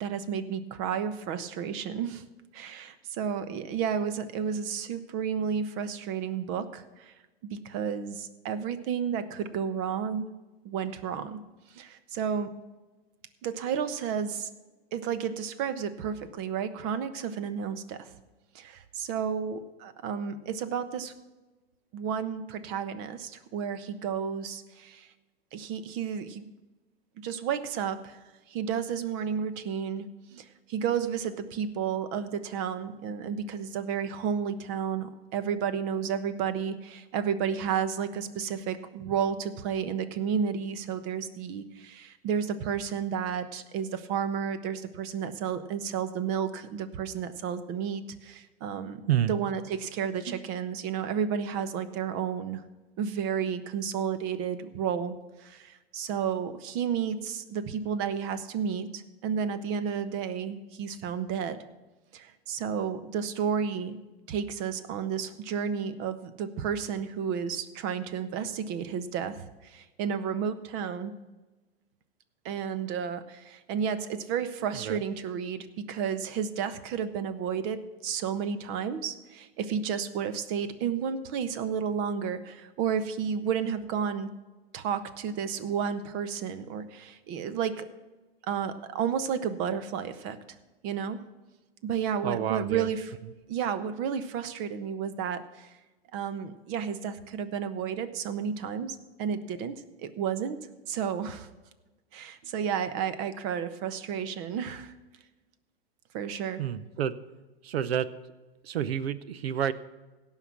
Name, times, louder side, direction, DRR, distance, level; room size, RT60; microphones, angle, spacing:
voice 1, 0.0-2.2 2.5-7.1 7.4-10.3 10.6-11.4 11.7-12.6 13.4-14.5 14.9-18.1 18.5-21.1 21.9-25.1 25.5-26.4 27.2-28.2 28.5-49.0 49.3-52.6 53.0-61.6 62.1-64.0 64.3-71.1 72.4-84.3 84.7-87.9 88.5-90.4 90.8-91.2 91.8-93.1 93.5-95.7 96.1-100.6 100.9-101.5 102.1-104.9 106.1-106.6, right 7 dB, 45° right, 13 dB, 1.2 m, -32 dB
voice 2, 92.2-92.9 106.6-107.2 107.6-108.1 108.6-109.7, right 10 dB, 75° right, 16 dB, 0.9 m, -29 dB
17.0 x 5.8 x 5.9 m, 1.2 s
hypercardioid pair, 110°, 31 cm